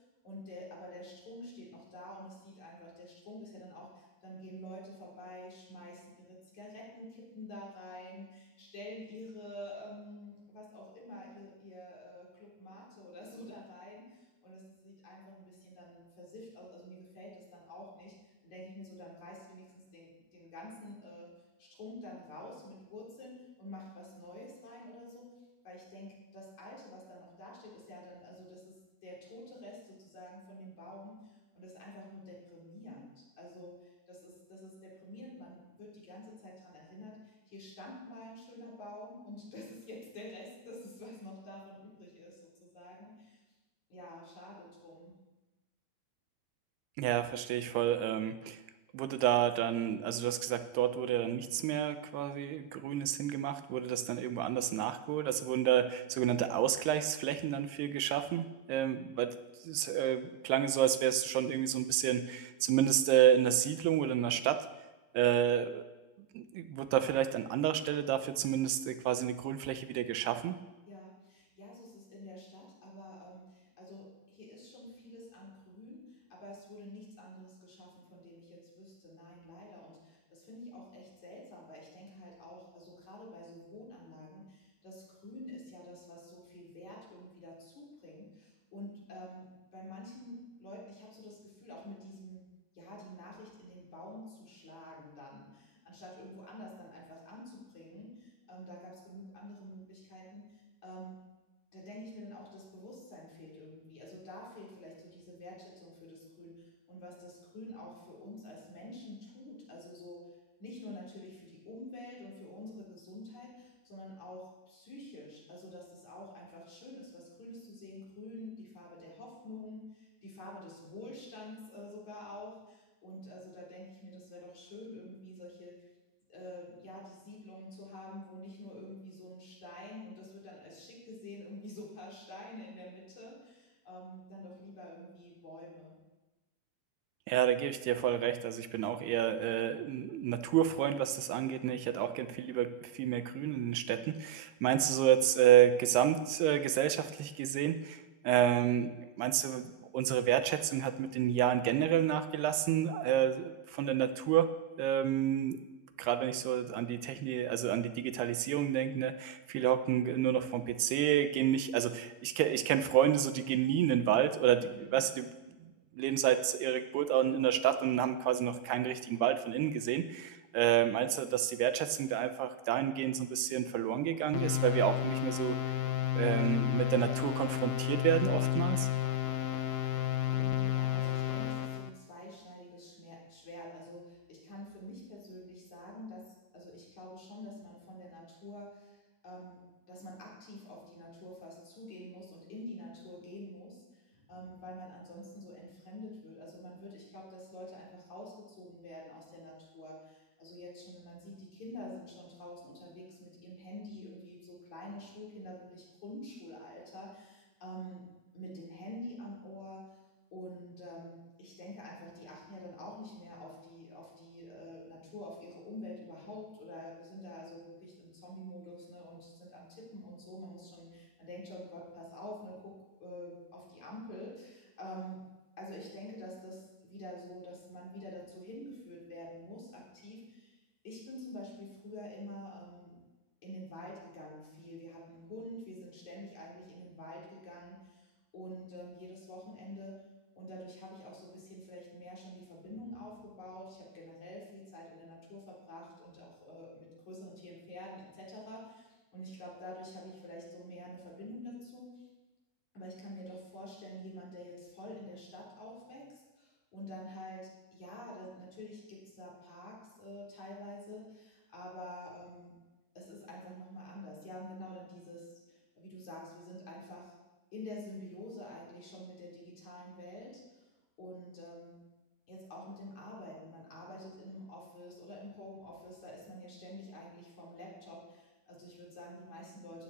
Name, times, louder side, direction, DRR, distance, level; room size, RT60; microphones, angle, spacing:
voice 1, 0.2-18.1 18.4-21.3 21.6-25.3 25.6-28.7 29.0-31.2 31.5-33.8 34.1-43.4 43.9-45.1 70.9-92.5 92.7-101.2 101.7-110.2 110.6-125.8 126.3-136.0 144.8-145.0 164.7-165.2 180.3-189.0 189.2-193.8 194.2-208.0 208.3-209.9 210.3-225.2 225.6-230.6 230.8-233.0 233.4-238.1 238.3-240.0 240.3-252.0 252.7-262.5 262.9-265.3 265.8-267.1 267.5-270.4 271.0-271.8 272.3-279.8, left 1 dB, 50° left, -4 dB, 4.9 m, -48 dB
voice 2, 47.0-48.6 48.9-59.4 59.6-64.7 65.1-65.8 66.3-70.6 137.3-148.9 149.2-155.6 156.0-165.3 165.6-165.7 166.0-175.6 176.2-178.9, right 11 dB, 85° right, 11 dB, 2.8 m, -30 dB
sound 1, 174.3-181.9, left 13 dB, 80° left, 2.7 m, -32 dB
17.0 x 12.5 x 4.3 m, 1.1 s
omnidirectional pair, 4.6 m